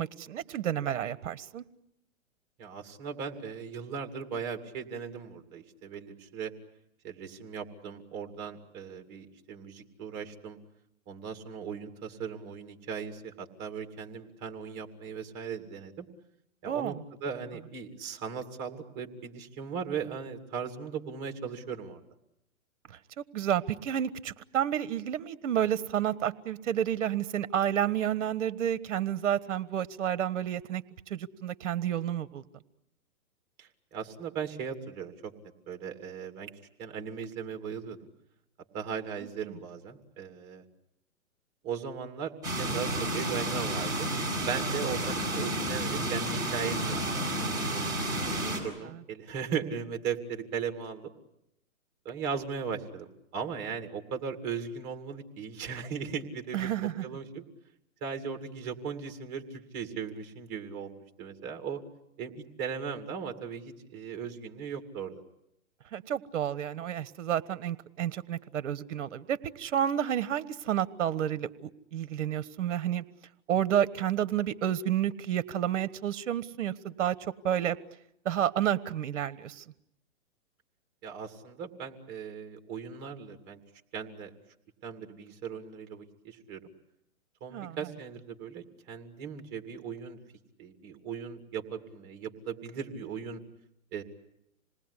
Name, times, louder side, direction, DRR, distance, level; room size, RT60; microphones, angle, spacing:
voice 1, 0.0-1.6 16.7-17.0 23.2-30.8 31.1-32.4 39.4-39.6 48.3-48.6 56.5-57.0 65.9-73.0 73.5-77.8 78.2-79.6 87.5-87.8, right 10 dB, 60° right, 16 dB, 1.3 m, -30 dB
voice 2, 2.6-6.5 7.0-10.6 11.1-16.1 16.6-22.0 33.6-35.3 35.7-36.5 36.8-38.0 38.7-40.6 41.6-44.1 44.5-51.1 52.0-53.1 53.3-56.7 57.0-57.4 58.0-61.8 62.2-65.2 81.0-83.6 83.9-84.3 84.8-86.6 87.4-90.2 90.6-93.4 93.9-94.0, right 6 dB, 25° right, 6 dB, 2.4 m, -38 dB
sound 1, 42.4-48.6, right 1 dB, 10° right, 7.0 m, -31 dB
27.5 x 19.5 x 9.8 m, 0.80 s
hypercardioid pair, 150°, 42 cm